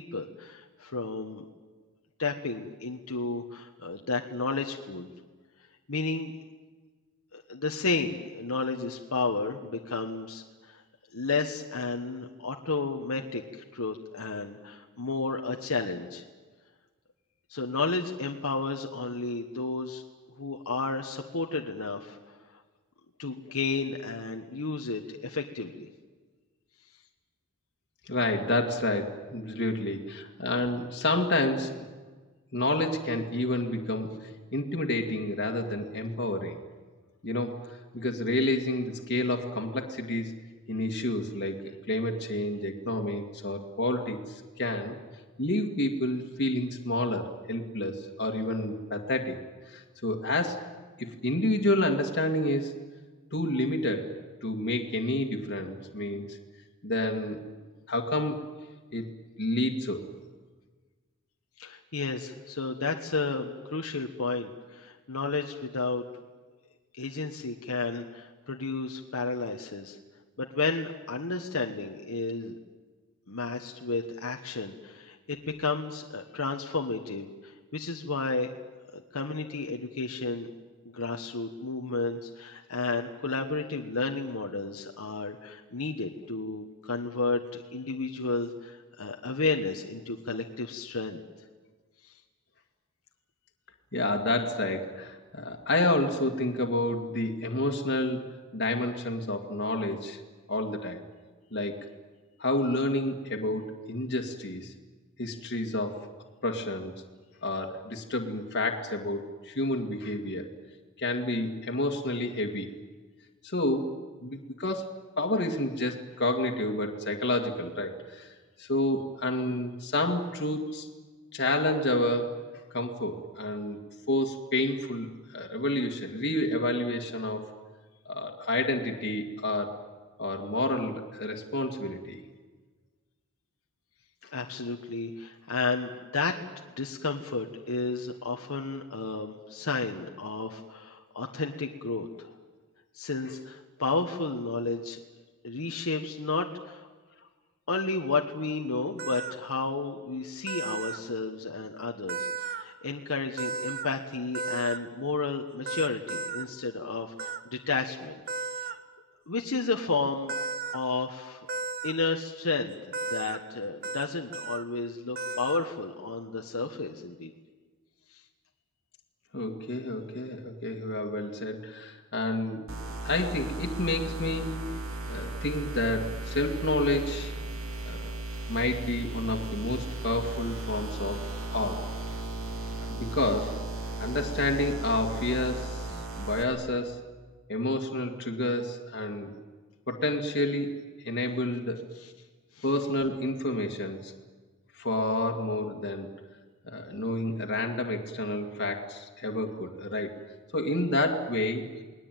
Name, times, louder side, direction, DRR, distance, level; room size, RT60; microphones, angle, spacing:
voice 1, 0.0-1.4 2.2-5.1 5.9-6.3 7.3-10.8 11.1-16.2 17.5-20.0 20.3-22.6 23.2-25.9 61.6-66.0 67.0-70.0 70.4-72.6 73.3-78.5 78.9-80.5 80.8-91.2 92.0-92.2 134.3-136.4 136.8-142.3 142.9-145.0 145.4-146.9 147.7-158.8 159.3-160.4 160.7-161.5 161.8-162.8 163.1-167.3 168.1-168.2 192.0-192.1 192.5-192.7, left 3 dB, 75° left, 4 dB, 1.4 m, -32 dB
voice 2, 28.1-31.9 32.5-34.1 34.5-36.6 37.2-37.6 37.9-40.4 40.7-45.0 45.4-49.4 49.7-50.7 51.0-52.7 53.3-54.1 54.4-56.4 56.8-57.4 57.9-58.4 58.9-59.1 59.4-60.0 93.9-100.2 100.5-101.0 101.5-101.9 102.4-104.7 105.2-106.1 106.4-107.0 107.4-110.5 111.0-112.7 113.4-113.9 114.2-120.9 121.3-122.4 122.7-123.8 124.1-127.5 128.1-129.8 130.2-132.2 169.3-172.7 173.0-174.6 175.1-177.3 177.8-178.1 178.5-181.9 182.9-183.6 184.0-187.0 187.5-189.3 189.9-190.7 191.0-191.8 192.6-194.1 194.7-196.1 196.6-200.2 200.5-201.7, left 1 dB, 50° left, 2 dB, 2.1 m, -29 dB
sound 1, 149.0-149.3 150.5-151.0 152.1-152.6 153.4-153.9 154.3-154.8 155.7-156.4 157.2-157.4 158.3-158.7 160.3-160.8 161.5-161.9 162.9-163.4 163.8-164.1 164.3-164.6 165.2-165.7, right 4 dB, 45° right, 1.3 m, -34 dB
sound 2, 172.7-186.4, right 2 dB, 65° right, 3.4 m, -36 dB
29.0 x 20.5 x 9.2 m, 1.4 s
head